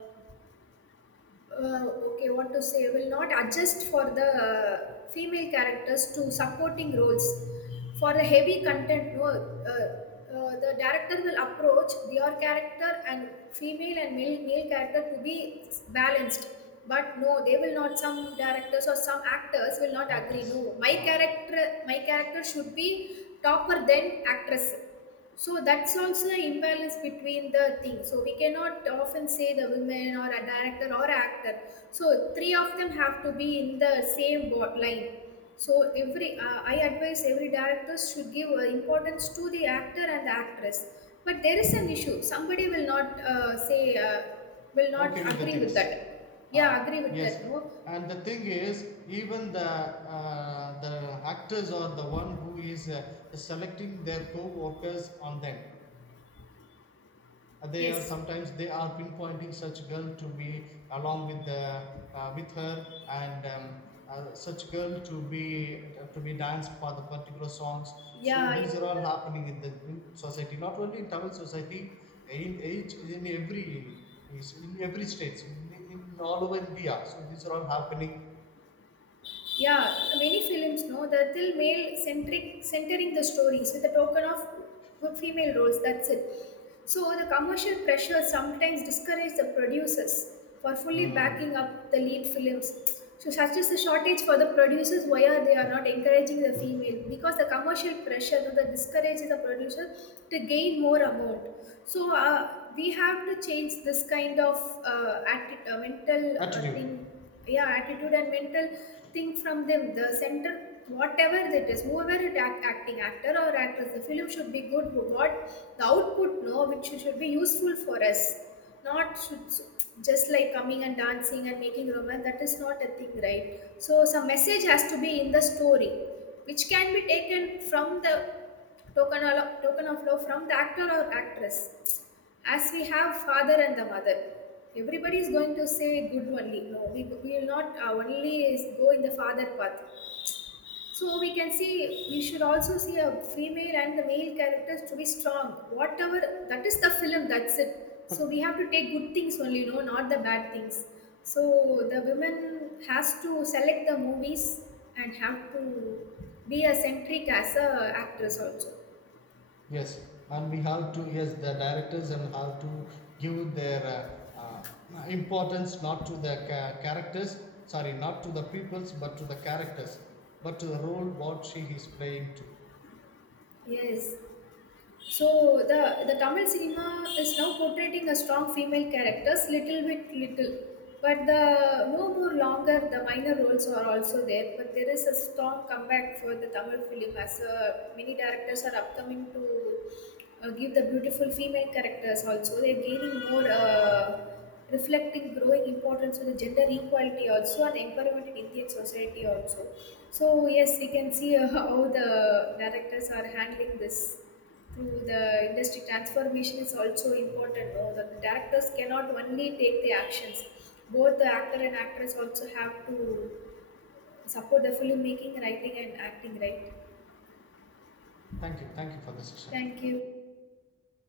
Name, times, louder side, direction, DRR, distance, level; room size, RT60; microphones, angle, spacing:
voice 1, 1.5-4.8 5.2-7.3 7.7-9.9 10.3-13.3 13.6-15.5 15.9-16.3 16.9-23.0 23.4-24.6 25.5-31.6 32.0-35.0 35.7-40.7 41.3-44.2 44.7-45.9 46.5-47.6 57.8-57.9 68.2-68.7 79.3-82.4 82.7-84.4 85.0-86.2 86.9-90.1 90.6-92.6 93.2-99.9 100.3-101.4 101.9-102.5 102.8-104.6 104.8-105.4 105.7-107.0 107.5-108.7 109.1-110.6 110.9-115.3 115.8-118.2 118.8-119.4 120.0-123.4 123.9-125.9 126.5-128.2 129.0-131.5 132.4-134.2 134.8-139.7 140.0-147.7 148.2-150.7 151.4-154.4 155.0-156.0 156.5-158.5 173.7-174.0 175.1-180.5 181.0-189.7 190.4-194.1 194.7-199.7 200.2-203.9 204.8-210.3 210.9-213.3 214.3-216.6 219.5-220.0, left 5 dB, 75° left, 8 dB, 0.7 m, -27 dB
voice 2, 20.1-20.6 20.9-21.2 45.0-45.9 46.5-46.8 47.1-47.4 47.8-55.6 57.6-67.9 68.2-74.0 74.3-78.2 90.9-91.5 96.5-96.7 106.4-107.0 109.1-109.2 148.1-148.2 159.7-170.0 170.4-172.5 218.4-219.7, left 2 dB, 30° left, 7 dB, 0.5 m, -36 dB
11.5 x 5.6 x 7.3 m, 1.4 s
head